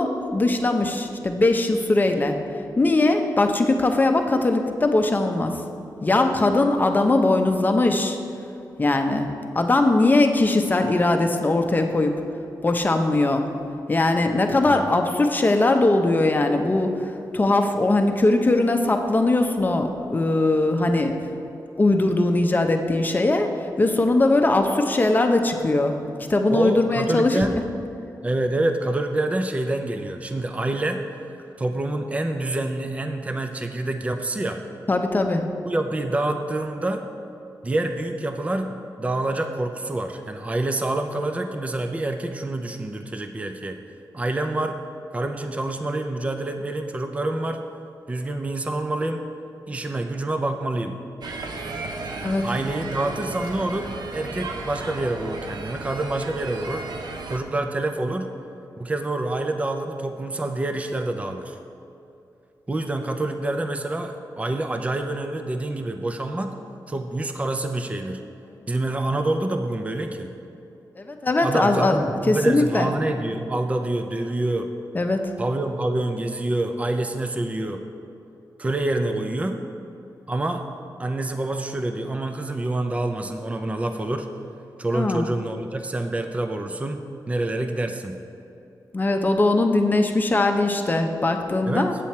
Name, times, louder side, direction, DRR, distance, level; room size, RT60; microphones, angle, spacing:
voice 1, 0.0-2.4 2.8-5.6 6.0-8.2 8.8-9.3 9.5-12.2 12.6-13.4 13.9-21.2 21.8-26.0 26.3-27.6 34.9-35.5 52.2-52.4 71.0-72.0 72.3-72.9 74.9-75.2 84.9-85.3 88.9-91.9, left 2 dB, 25° left, 5 dB, 0.7 m, -20 dB
voice 2, 26.5-27.6 28.2-31.0 31.6-34.6 35.6-37.1 37.6-43.8 44.1-44.8 45.1-47.6 48.1-49.2 49.7-51.0 52.4-56.8 57.3-58.3 58.8-61.6 62.7-66.5 66.9-68.2 68.7-70.3 71.4-74.7 75.4-77.8 78.6-79.6 80.3-80.6 81.0-84.3 84.8-88.2 91.7-91.9, right 2 dB, 20° right, 6 dB, 0.5 m, -27 dB
sound 1, 51.2-57.4, right 3 dB, 70° right, 0.7 m, -34 dB
8.3 x 7.6 x 4.3 m, 2.8 s
wide cardioid pair, 120°, 7 cm